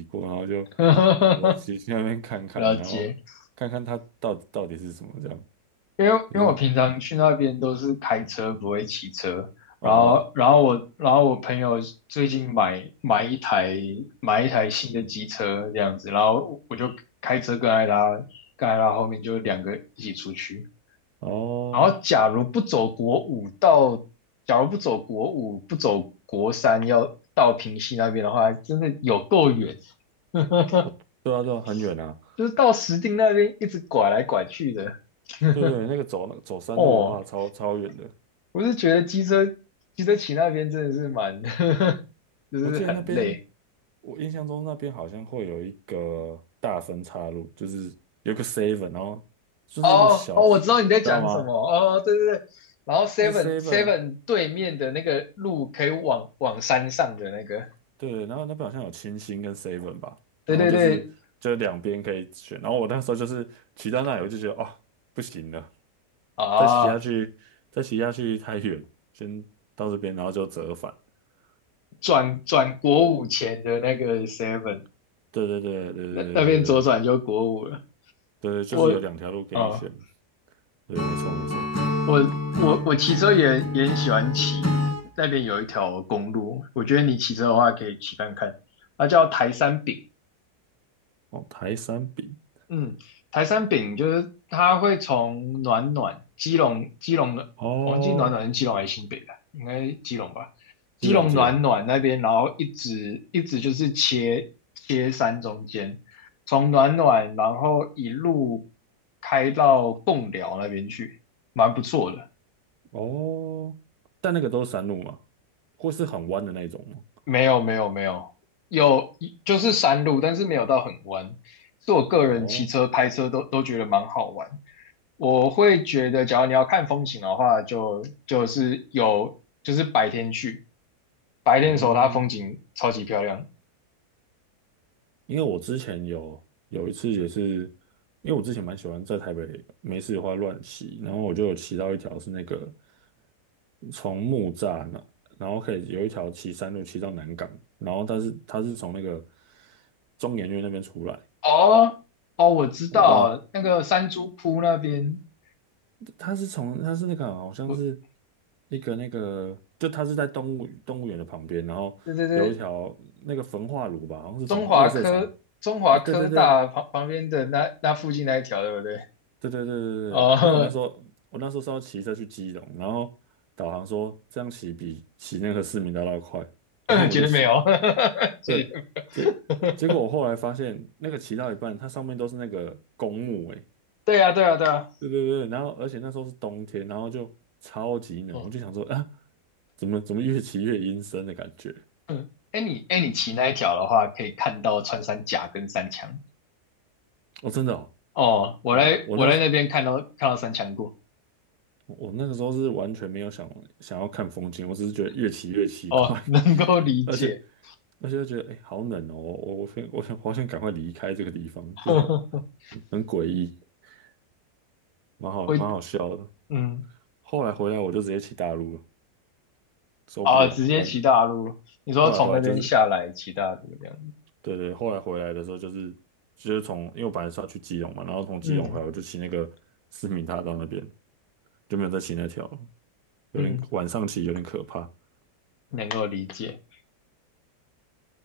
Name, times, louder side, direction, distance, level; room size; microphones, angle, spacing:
voice 1, 0.0-0.7 1.3-3.1 3.6-5.4 6.3-6.6 9.8-10.2 21.2-21.9 31.2-32.3 35.5-38.1 42.6-43.4 44.0-47.9 48.2-49.2 49.7-50.4 51.0-51.4 53.2-53.9 58.0-60.2 60.5-61.0 61.4-64.8 65.2-65.7 66.6-68.8 69.2-69.5 69.8-70.9 75.3-76.8 78.4-80.0 80.9-81.6 91.3-92.4 97.6-98.3 101.0-101.6 112.9-113.7 114.2-115.2 115.8-117.0 122.3-122.7 131.6-132.2 135.3-136.4 136.7-137.7 138.2-142.7 143.8-145.0 145.4-149.2 149.6-149.8 150.2-151.2 152.9-153.3 156.0-158.0 158.7-165.2 165.9-166.5 169.4-170.9 171.3-173.1 173.6-176.5 176.9-177.4 178.5-178.6 179.1-179.3 179.8-183.6 185.0-187.3 187.6-189.1 189.8-191.8 197.4-197.9 198.7-199.4 201.9-206.2 207.1-207.3 208.0-212.0 212.7-213.5 213.8-214.0 215.2-216.3 217.3-218.8 220.1-220.9 222.0-222.6 224.4-225.9 226.4-229.5 229.9-230.9 231.7-232.7 233.3-234.9, right 9 dB, 65° right, 1.3 m, -30 dB
voice 2, 0.8-1.6 2.6-3.1 6.0-9.5 9.8-16.9 17.2-18.2 18.6-20.6 21.7-24.0 24.5-26.1 26.3-27.1 27.4-29.7 30.3-30.9 32.4-35.0 35.3-35.7 36.8-37.2 38.5-39.5 40.0-42.0 42.5-43.4 49.8-52.4 52.9-57.7 60.5-61.0 66.4-66.9 72.0-74.8 76.1-77.8 78.7-79.0 79.5-79.8 82.1-84.9 85.2-88.5 89.0-90.0 92.7-92.9 93.3-97.4 97.8-100.5 101.0-104.5 104.8-106.0 106.5-108.6 109.2-111.1 111.6-112.2 117.3-118.3 118.7-121.4 121.9-124.5 125.2-129.3 129.6-130.6 131.5-133.5 151.4-152.0 152.4-155.2 157.7-157.8 162.1-162.5 164.5-165.3 165.6-166.7 166.9-169.0 170.1-170.7 176.9-178.6 179.1-179.3 179.6-179.7 184.1-184.9 188.3-188.4 192.1-192.2 192.5-196.2 198.2-200.9 205.9-207.3 211.9-212.4 215.5-215.6 216.5-216.8 220.2-221.5 221.9-224.1 228.4-228.8 233.4-233.6 235.7-236.6, left 7 dB, 60° left, 1.4 m, -22 dB
Acoustic guitar / Strum, 81.0-85.1, left 2 dB, 10° left, 1.3 m, -26 dB
9.3 x 8.2 x 4.0 m
omnidirectional pair, 1.8 m